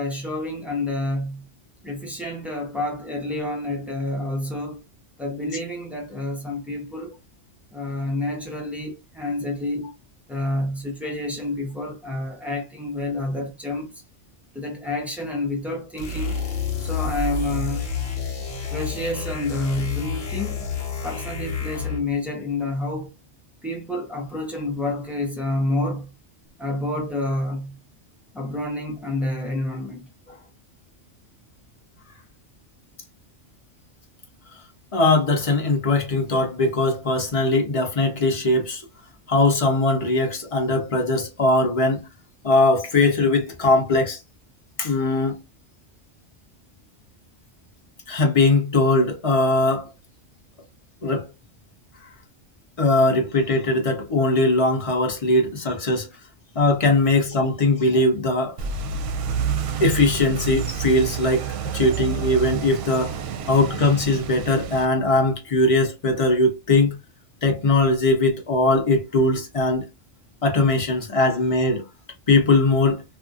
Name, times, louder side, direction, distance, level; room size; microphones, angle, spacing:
voice 1, 0.0-1.5 1.8-4.8 5.2-7.1 7.7-9.9 10.3-14.0 14.5-16.4 16.8-17.9 18.7-20.7 21.0-23.1 23.6-26.1 26.6-27.8 28.3-30.1, left 2 dB, ahead, 0.8 m, -28 dB
sound 1, 16.0-22.1, left 4 dB, 65° left, 1.1 m, -29 dB
voice 2, 34.9-38.8 39.3-42.1 42.4-44.2 44.8-45.4 48.1-49.9 51.0-51.3 52.8-56.1 56.5-58.6 59.8-61.5 61.7-63.1 63.5-67.0 67.4-69.9 70.4-71.8 72.3-73.0, left 2 dB, 35° left, 0.7 m, -20 dB
sound 2, 58.6-64.9, right 6 dB, 85° right, 0.9 m, -29 dB
2.7 x 2.6 x 2.4 m
omnidirectional pair, 1.2 m